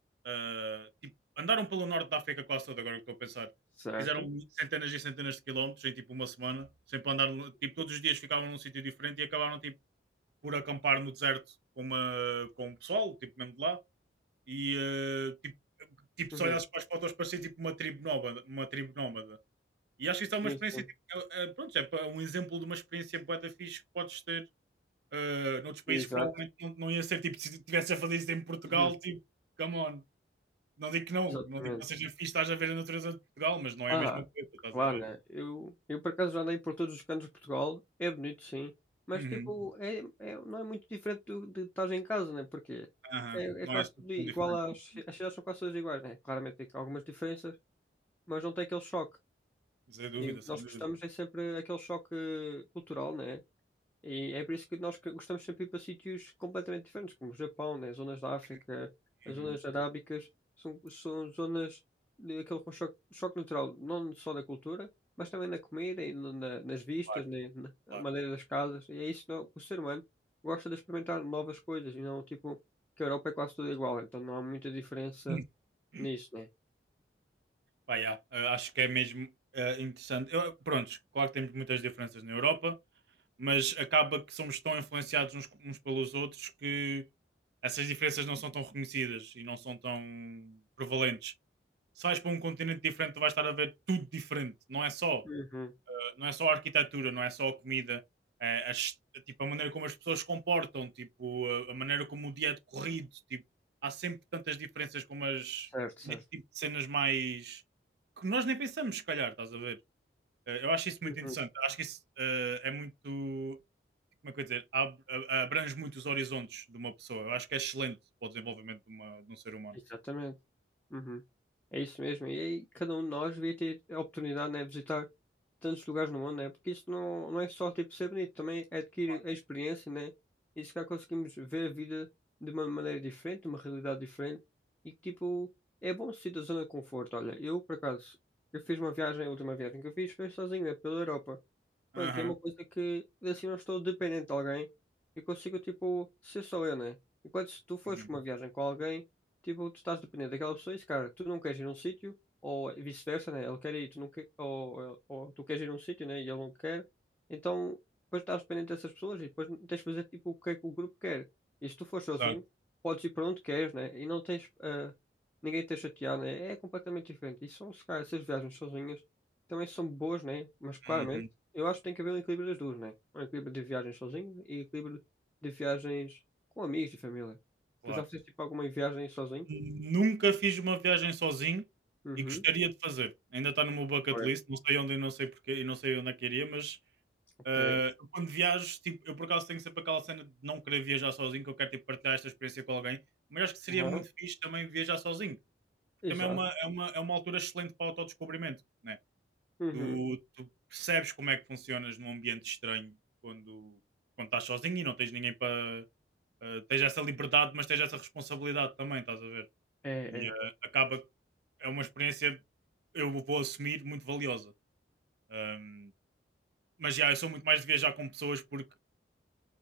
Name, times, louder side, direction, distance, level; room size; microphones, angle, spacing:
voice 1, 0.2-1.1 1.4-3.5 4.0-9.7 10.4-11.4 11.8-13.8 14.5-15.5 16.2-19.4 20.0-20.8 21.1-24.4 25.1-29.2 29.6-30.0 30.8-34.2 34.6-35.0 39.1-39.5 43.0-43.9 44.2-44.6 49.9-50.8 59.3-59.6 67.1-67.2 67.9-68.0 75.3-75.4 75.9-76.1 77.9-82.8 83.4-87.1 87.6-91.3 92.0-95.2 95.9-98.0 98.4-98.9 99.4-103.4 103.8-105.7 106.1-107.6 108.2-109.8 110.5-113.6 114.2-119.8 129.1-129.2 141.9-142.3 148.0-148.1 162.2-162.3 170.8-171.3 177.8-178.0 179.5-181.6 182.2-186.8 187.4-193.0 193.3-195.4 196.1-199.0 199.7-202.9 203.2-203.8 204.2-205.8 206.4-209.5 210.1-211.0 211.6-212.4 212.9-214.5 215.3-215.9 216.8-218.8, right 5 dB, 65° right, 0.5 m, -34 dB
voice 2, 3.8-4.3 16.3-16.6 20.4-20.8 25.9-26.3 28.6-28.9 31.3-31.8 33.9-34.2 34.7-38.7 39.1-42.9 43.3-47.6 48.3-49.1 50.1-53.4 54.0-58.9 59.3-60.3 60.6-61.8 62.2-64.9 65.2-70.0 70.4-72.6 73.0-75.4 76.0-76.5 95.3-95.7 105.7-106.2 111.0-111.4 119.7-120.3 120.9-121.2 121.7-125.1 125.6-130.1 130.6-132.1 132.4-134.4 134.8-135.5 135.8-138.2 138.5-141.4 142.0-144.7 145.3-147.0 147.3-149.0 149.4-152.1 152.4-156.8 157.3-157.8 158.1-161.2 161.6-162.4 162.8-164.9 165.4-166.6 166.9-169.0 169.5-171.2 171.5-175.0 175.4-176.2 176.6-177.4 177.8-179.5 182.0-182.4 184.1-184.3 187.5-187.8 193.7-194.0 196.0-196.4 199.6-200.0 209.8-210.3, equal, 10° left, 0.5 m, -37 dB
4.9 x 2.0 x 2.8 m
head